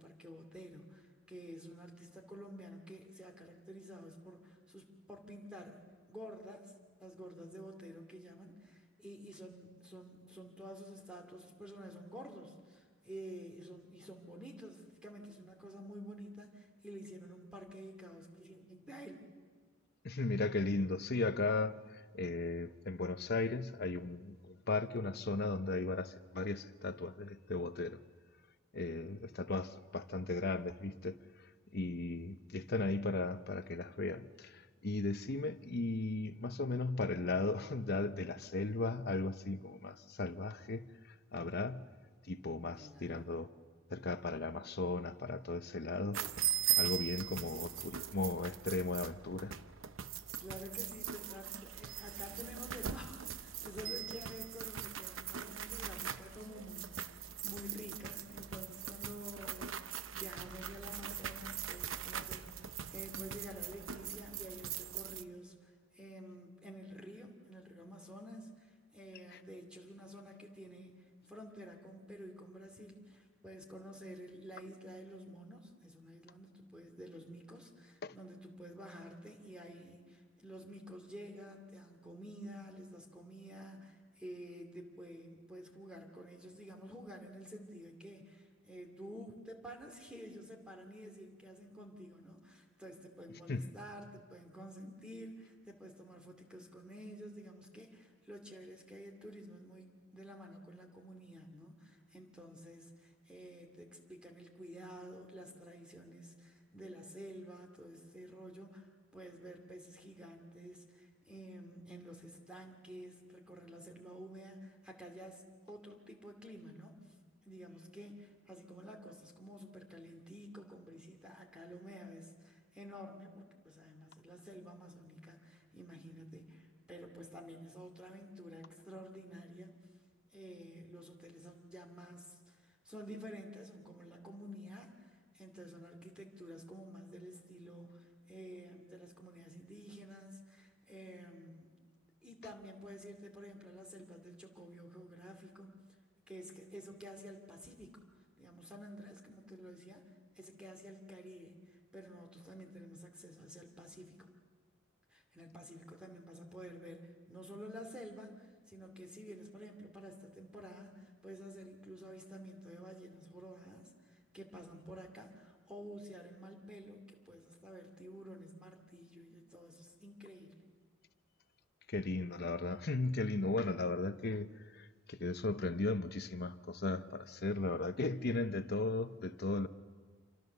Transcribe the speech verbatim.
Parque Botero, que es un artista colombiano que se ha caracterizado es por, sus, por pintar gordas, las gordas de Botero que llaman, y, y son, son, son todas sus estatuas, sus personajes son gordos, eh, y, son, y son bonitos, estéticamente es una cosa muy bonita, y le hicieron un parque dedicado exclusivamente a él. Mira qué lindo. Sí, acá eh, en Buenos Aires hay un, un parque, una zona donde hay varias, varias estatuas de, de Botero. Eh, estatuas bastante grandes, ¿viste? Y, y están ahí para, para que las vean. Y decime, y más o menos para el lado ya de la selva, algo así como más salvaje, ¿habrá? Tipo más tirando cerca para el Amazonas, para todo ese lado. Algo bien como turismo extremo de aventura. Claro que sí, pues, acá tenemos de todo. Eso es chévere con lo que tenemos una dinámica como muy, muy rica. Entonces cuando viajamos hacia la Amazonas, pues, eh, puedes llegar a Leticia y hay recorridos eh, en el río, en el río Amazonas. Eh, de hecho es una zona que tiene frontera con Perú y con Brasil. Puedes conocer el- la isla de los monos, es una isla donde tú puedes, de los micos, donde tú puedes bajarte y ahí los micos llegan, te dan comida, les das comida, eh, te pueden- puedes jugar con ellos, digamos jugar en el sentido de que eh, tú te paras y ellos se paran y decir qué hacen contigo, ¿no? Entonces te pueden molestar, te pueden consentir, te puedes tomar fotos con ellos, digamos que lo chévere es que ahí el turismo es muy de la mano con la comunidad, ¿no? Entonces eh, te explican el cuidado, las tradiciones de la selva, todo este rollo. Puedes ver peces gigantes eh, en los estanques, recorrer la selva húmeda. Acá ya es otro tipo de clima, ¿no? Digamos que así como la costa es como súper calientico, con brisita, acá la humedad es enorme porque pues además es la selva amazónica, imagínate, pero pues también es otra aventura extraordinaria. Eh, los hoteles son ya más, son diferentes, son como la comunidad, entonces son arquitecturas como más del estilo eh, de las comunidades indígenas. eh, y también puedes irte, por ejemplo, a las selvas del Chocó biogeográfico, que es que eso que hacia el Pacífico. Digamos, San Andrés, como te lo decía, ese queda hacia el Caribe, pero nosotros también tenemos acceso hacia el Pacífico. En el Pacífico también vas a poder ver no solo la selva, sino que si vienes, por ejemplo, para esta temporada, puedes hacer incluso avistamiento de ballenas jorobadas que pasan por acá, o bucear en Malpelo, que puedes hasta ver tiburones martillo y de todo eso, es increíble. Qué lindo, la verdad. Qué lindo. Bueno, la verdad que, que quedé sorprendido. Hay muchísimas cosas para hacer. La verdad que tienen de todo, de todo.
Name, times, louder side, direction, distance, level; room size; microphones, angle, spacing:
voice 1, 0.0-5.8 6.1-6.7 7.0-19.2 42.8-43.3 47.5-47.7 50.4-57.0 57.4-117.2 117.4-129.7 130.3-141.8 142.2-145.7 146.3-148.0 148.4-150.0 150.3-154.3 155.1-170.6, equal, 5° right, 2.4 m, -51 dB
voice 2, 20.0-28.0 28.7-40.9 41.3-41.8 42.3-43.5 43.9-46.2 46.8-49.6 69.3-69.4 78.0-78.1 93.5-93.7 171.9-179.7, left 3 dB, 50° left, 0.9 m, -36 dB
sound 1, 46.1-65.2, right 10 dB, 70° right, 0.8 m, -40 dB
28.0 x 26.0 x 6.8 m
head